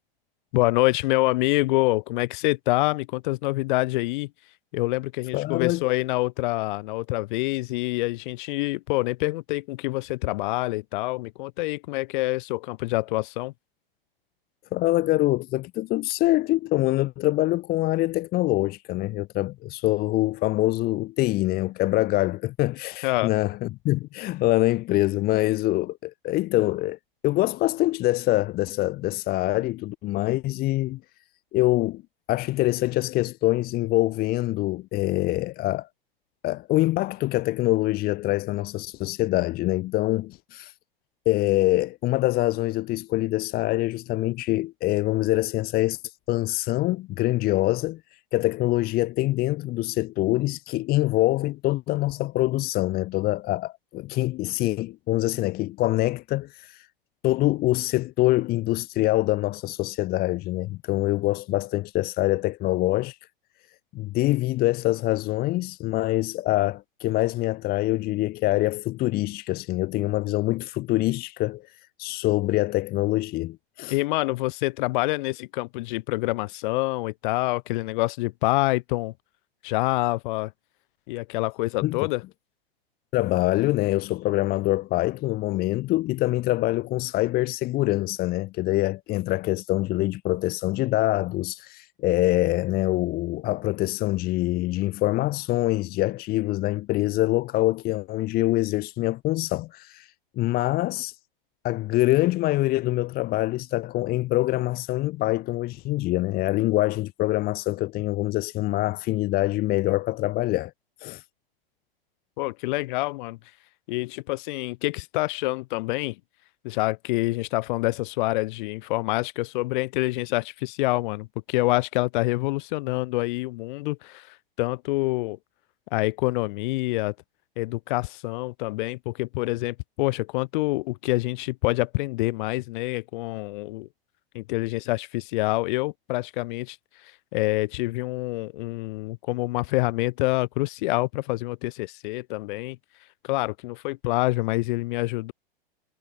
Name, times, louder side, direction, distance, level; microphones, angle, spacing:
voice 1, 0.5-4.3 4.7-13.5 23.0-23.3 73.9-79.1 79.6-80.5 81.1-82.2 112.4-113.4 113.9-116.2 116.6-125.4 125.9-127.1 127.6-133.9 134.3-136.8 137.3-142.8 143.2-145.3, left 21 dB, 55° left, 3.5 m, -26 dB
voice 2, 5.3-5.8 14.7-27.0 27.2-31.0 31.5-32.0 32.3-35.9 36.4-40.7 41.3-56.9 57.2-63.2 63.9-74.0 81.8-82.1 83.1-101.2 101.6-110.7 111.0-111.2, left 17 dB, 30° left, 0.9 m, -25 dB
hypercardioid pair, 115°, 29 cm